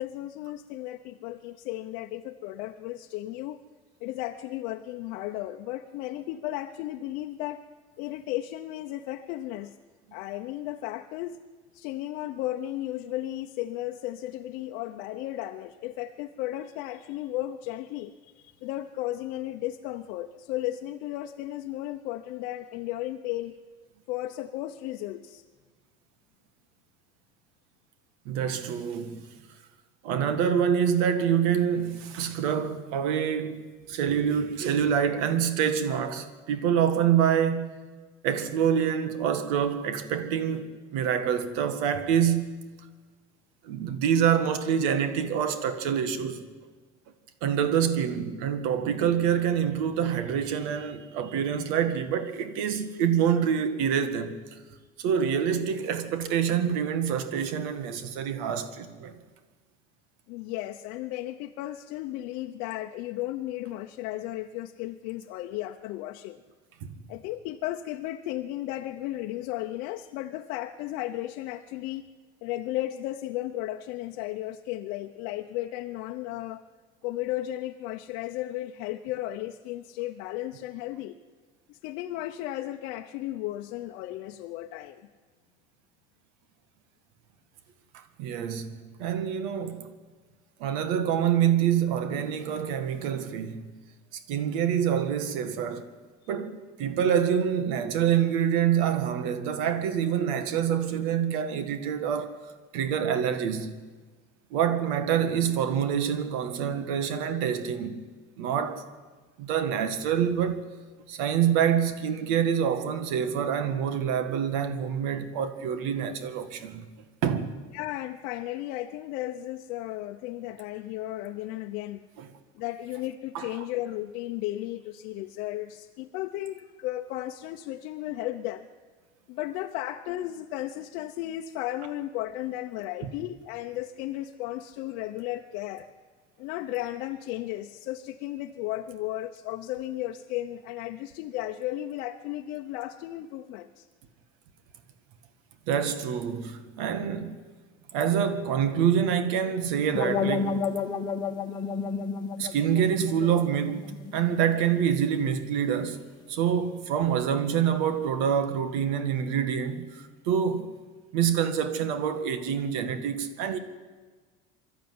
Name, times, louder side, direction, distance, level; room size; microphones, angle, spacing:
voice 1, 0.0-3.6 4.0-7.6 8.0-9.7 10.1-11.4 11.7-18.1 18.6-23.5 24.1-25.4 60.3-66.4 67.1-72.1 72.4-76.6 77.0-81.2 81.7-85.1 117.7-122.0 122.6-128.7 129.3-135.9 136.4-143.9, left 15 dB, 60° left, 0.8 m, -34 dB
voice 2, 28.3-29.3 30.0-37.7 38.2-42.6 43.6-46.4 47.4-54.4 55.0-59.2 66.8-66.9 87.9-89.9 90.6-93.7 94.3-95.9 96.3-102.3 102.7-103.8 104.5-108.1 108.4-108.8 109.4-110.6 111.1-116.9 117.2-117.5 122.2-122.3 123.3-123.5 133.0-133.1 145.7-147.4 147.9-150.6 152.4-160.7 161.1-163.6, right 8 dB, 75° right, 1.9 m, -26 dB
soft rubber, 149.9-154.9, left 5 dB, 25° left, 1.3 m, -32 dB
24.0 x 13.5 x 9.6 m
cardioid pair, 175°, 17 cm